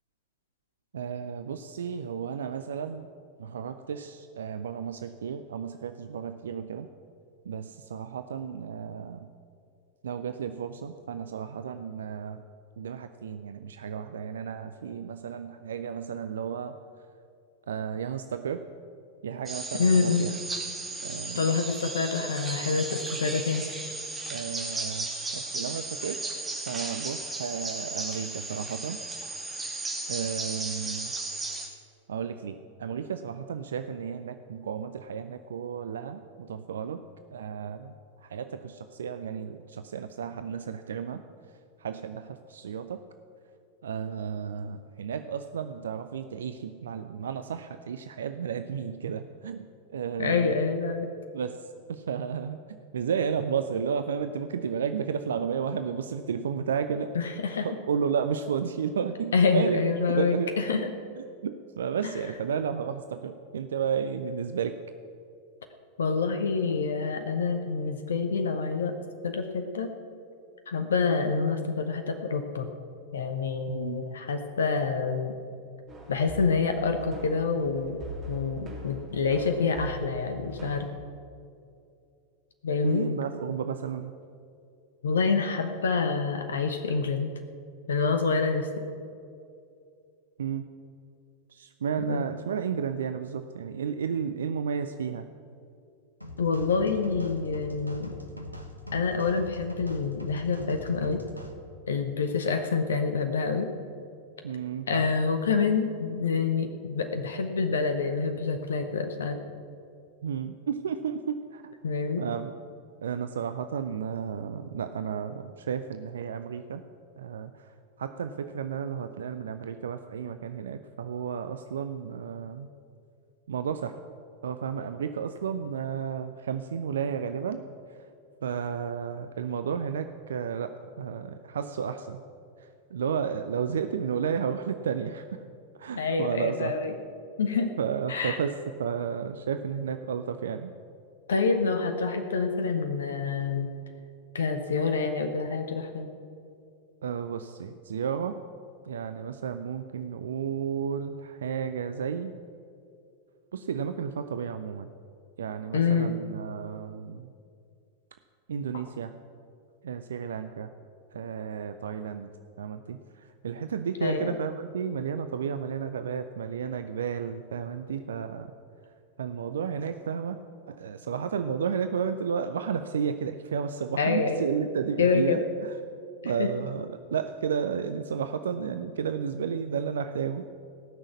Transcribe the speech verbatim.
أه بصي، هو أنا مثلا ما خرجتش أه برا مصر كتير أو ما سافرتش برا كتير وكده. بس صراحة أه لو جات لي الفرصة فأنا صراحة أه قدامي حاجتين، يعني مش حاجة واحدة. يعني أنا في مثلا حاجة مثلا اللي هو أه يا هستقر، يا حاجة مثلا أروح أسيح. أه طب هتستقر حابب تستقر فين؟ أه بس لو هستقر فهروح أه أمريكا صراحة. أه اقول لك ليه امريكا صراحه. أنا شايف ان هي هناك مقومات الحياه هناك كلها متوفره لك. آه حياتك الشخصيه، يعني الشخصيه نفسها حد الناس هتحترمها، محدش هيتدخل في خصوصياتك. آه هناك اصلا بتعرفي تعيشي مع بمعنى صح، تعيشي حياه بني ادمين كده. ايوه آه ايوه فاهمك. بس ف مش زي هنا في مصر، اللي هو فاهم انت ممكن تبقى راكبه كده في العربيه، واحد بيبص في التليفون بتاعك يقول لك قول له لا مش فاضي. اللي هو ايوه مالك؟ ايوه فاهمك. فبس يعني فده لو هروح استقر. انت بقى ايه بالنسبه لك؟ والله آه، انا بالنسبه لي لو عايزه استقر في حته، حابه ان انا استقر حته في اوروبا يعني. مم. حاسه بحس ان هي ارقى كده و... والعيشه فيها احلى يعني، مش عارفه. فاهمني؟ فين بقى في اوروبا مثلا؟ والله انا حابه اعيش في انجلند من وانا صغيره نفسي. مم. اشمعنى اشمعنى انجلاند يعني بالظبط؟ يعني ايه ال- ايه ال- إيه المميز فيها؟ والله يعني انا اولا بحب اللهجه بتاعتهم قوي، البريتش اكسنت يعني بحبها قوي. مم. آه وكمان يعني ب- بحب البلد، يعني بحب شكلها كده، مش عارفه. مم. فاهمني؟ آه، انا صراحه آه، لا انا شايف ان هي امريكا. آه، حتى الفكره ان انا لو هتنقل من امريكا بقى في اي مكان هناك فهو اصلا آه، موضوع سهل. هو فاهم امريكا اصلا آه، خمسين ولايه غالبا. فالموضوع هناك آه، لا آه، حاسه احسن. اللي هو لو زهقت من ولاية هروح للتانية. ايوه ولا ايوه صح؟ فاهمك. ف... فبس فشايف ان هناك الطف يعني. طيب لو هتروح انت مثلا آه، كزيارة يعني او كده، حابب تروح فين؟ أه بصي زيارة، يعني مثلا ممكن نقول حاجة زي، بصي الأماكن اللي فيها طبيعة عموما. يعني مثلا امم آم، إندونيسيا، آه، سريلانكا، آه، تايلاند. فاهمة انت؟ الحتت دي كده كده ايوه. فاهمة انت، مليانة طبيعة، مليانة غابات، مليانة جبال. فاهمة انت؟ ف فالموضوع هناك فاهمة. آه، صراحة الموضوع هناك فاهمة انت، اللي هو راحة نفسية كده، كفاية بس الراحة ايوه النفسية اللي انت هتيجي كده فيها. كده. فلا كده يعني صراحة، يعني كده بالنسبة لي ده اللي انا محتاجه.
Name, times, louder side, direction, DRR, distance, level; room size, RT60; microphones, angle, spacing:
voice 1, 0.9-3.1 3.4-6.9 7.5-9.3 10.0-12.4 12.8-16.7 17.7-18.6 19.2-20.3 21.0-21.4 24.3-26.2 26.7-29.0 30.1-31.1 32.1-37.0 37.3-37.9 38.2-41.2 41.8-43.0 43.8-49.6 49.9-50.6 51.3-51.6 51.9-52.6 52.9-57.1 57.6-60.5 61.4-64.8 73.7-74.1 82.8-84.1 90.4-90.6 91.5-95.3 104.4-105.1 110.2-111.6 112.2-112.5 113.0-116.8 117.2-122.7 123.5-124.0 124.4-127.6 128.4-132.2 132.6-135.4 135.7-136.8 137.8-140.7 147.0-148.4 148.8-152.3 153.5-154.9 155.4-157.3 158.5-159.1 159.8-160.7 161.1-162.3 162.6-168.5 169.2-170.4 170.7-175.7 176.2-180.5, right 7 dB, 65° right, 9 dB, 0.5 m, -32 dB
sound 1, 19.5-31.7, right 2 dB, 10° right, 2.0 m, -35 dB
voice 2, 19.8-20.3 21.3-23.7 50.2-51.1 57.1-57.7 59.3-60.9 66.0-68.9 69.2-69.9 70.7-72.7 73.1-75.3 76.1-78.0 78.3-80.9 82.6-83.1 85.0-87.3 87.9-88.8 92.1-92.3 96.4-98.1 98.9-101.2 101.9-103.7 104.9-109.4 111.8-112.2 136.0-136.9 137.4-137.7 138.1-138.4 141.3-143.7 144.3-146.1 155.7-156.1 158.7-158.8 164.0-164.4 174.0-174.4 175.0-175.5 176.2-176.5, left 4 dB, 65° left, 7 dB, 0.8 m, -27 dB
sound 2, 75.9-80.9, equal, 30° right, 3.3 m, -41 dB
sound 3, 96.2-101.5, left 1 dB, 90° right, 1.1 m, -42 dB
17.0 x 6.4 x 8.3 m, 2.5 s
figure-of-eight pair, 90°, 0 cm